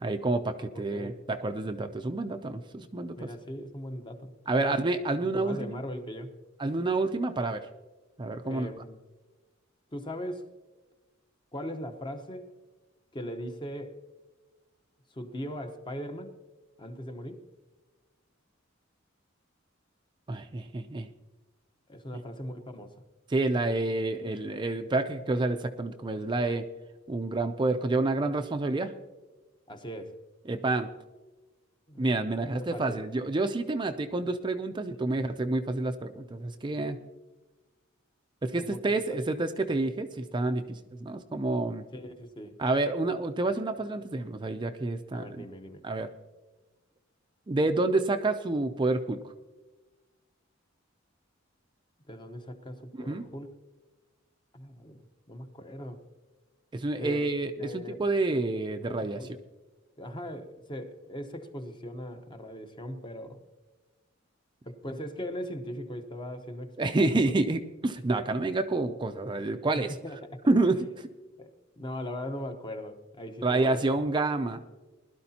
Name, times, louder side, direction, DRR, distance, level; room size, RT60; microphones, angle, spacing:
voice 1, 0.0-3.3 4.5-5.8 6.6-7.7 8.2-8.7 20.3-21.1 23.3-26.6 27.1-28.9 30.5-30.9 32.0-37.0 38.4-41.8 42.6-45.4 45.8-46.1 47.5-49.2 53.0-53.2 56.7-59.3 66.8-70.0 70.5-71.1 73.4-74.6, right 2 dB, 25° right, 7 dB, 0.5 m, -28 dB
voice 2, 3.2-4.7 5.3-6.3 8.4-8.9 9.9-10.5 11.5-12.5 13.1-14.0 15.1-16.3 16.8-17.4 21.9-22.9 29.7-30.1 31.9-32.3 32.7-33.0 38.5-38.8 41.9-42.5 45.1-45.8 52.1-53.5 54.5-55.0 55.3-56.0 57.0-57.3 57.6-58.0 59.2-59.4 60.0-63.4 64.6-67.2 70.0-70.2 71.4-71.5 71.8-74.0, equal, 25° left, 6 dB, 0.9 m, -39 dB
20.5 x 12.0 x 2.8 m, 1.2 s
head